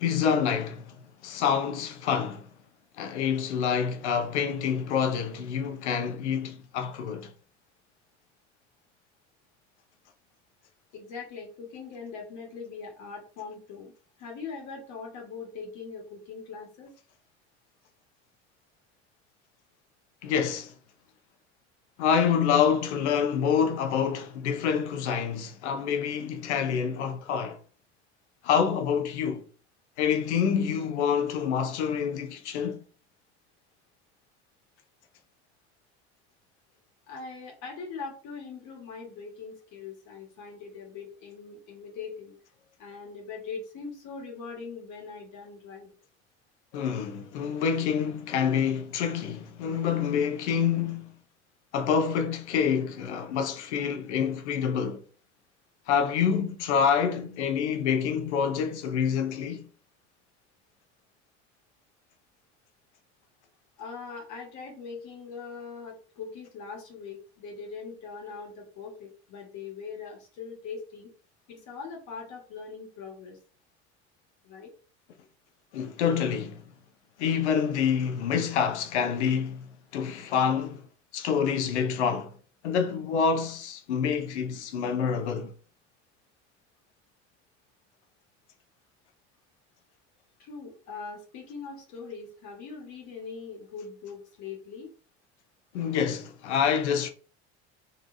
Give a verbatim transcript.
Pizza night sounds fun. Uh, It's like a painting project you can eat afterward. Exactly, cooking can definitely be an art form too. Have you ever thought about taking a cooking classes? Yes, I would love to learn more about different cuisines, uh, maybe Italian or Thai. How about you? Anything you want to master in the kitchen? I I did love to improve my baking skills. I find it a bit Im- intimidating, and but it seems so rewarding when I done right. Hmm. Baking can be tricky, but making a perfect cake uh, must feel incredible. Have you tried any baking projects recently? Uh, I tried making uh, cookies last week. They didn't turn out the perfect, but they were uh, still tasty. It's all a part of learning progress, right? Totally. Even the mishaps can lead to fun stories later on. And that what makes it memorable. True. Uh, speaking of stories, have you read any good books lately? Yes, I just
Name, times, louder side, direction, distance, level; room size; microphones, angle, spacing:
voice 1, 0.0-2.5 3.0-7.3 20.2-20.7 22.0-27.6 28.4-29.4 30.0-32.8 46.7-51.1 51.7-55.0 55.9-59.7 75.7-76.6 77.2-80.8 81.1-82.3 82.6-85.5 95.7-97.1, left 7 dB, 90° left, 0.7 m, -27 dB
voice 2, 10.9-13.9 14.2-16.9 37.1-42.3 42.8-45.9 63.8-71.1 71.5-73.4 74.4-74.7 90.4-94.9, left 5 dB, 60° left, 1.5 m, -41 dB
3.9 x 3.2 x 2.6 m
hypercardioid pair, 80°, 33 cm